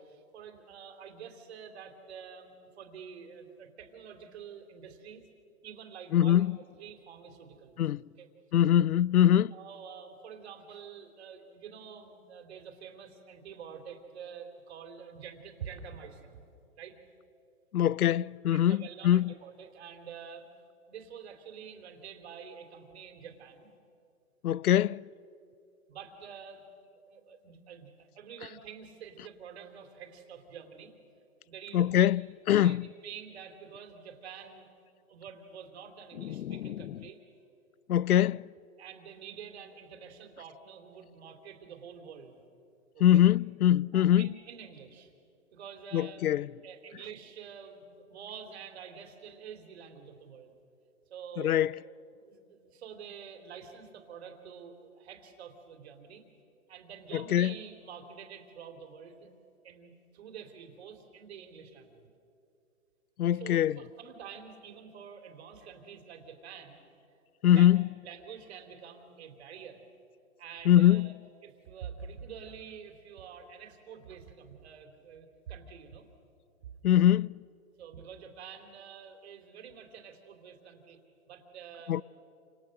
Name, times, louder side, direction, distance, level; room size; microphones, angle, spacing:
voice 1, 0.1-5.2 5.6-6.5 6.8-7.8 8.2-8.3 9.5-16.4 16.8-17.0 18.5-20.5 20.9-23.7 25.9-26.6 27.1-30.9 31.5-32.2 32.6-34.7 35.1-37.2 38.8-42.4 42.9-43.2 43.9-45.1 45.5-46.2 46.6-50.5 51.1-51.6 52.2-56.2 56.7-59.3 59.6-62.1 63.3-66.8 67.5-67.7 68.0-69.8 70.4-71.1 71.4-76.1 77.8-81.0 81.3-81.9, right 7 dB, 45° right, 3.4 m, -47 dB
voice 2, 6.1-6.6 7.8-8.0 8.5-9.5 17.7-19.3 24.4-25.1 31.7-32.2 32.5-32.9 36.2-37.0 37.9-38.5 43.0-44.3 45.9-46.5 51.4-51.8 57.1-57.5 63.2-63.8 67.4-67.9 70.7-71.1 76.8-77.4 81.9-82.0, left 11 dB, 80° left, 0.6 m, -23 dB
28.5 x 27.5 x 6.6 m
hypercardioid pair, 155°, 44 cm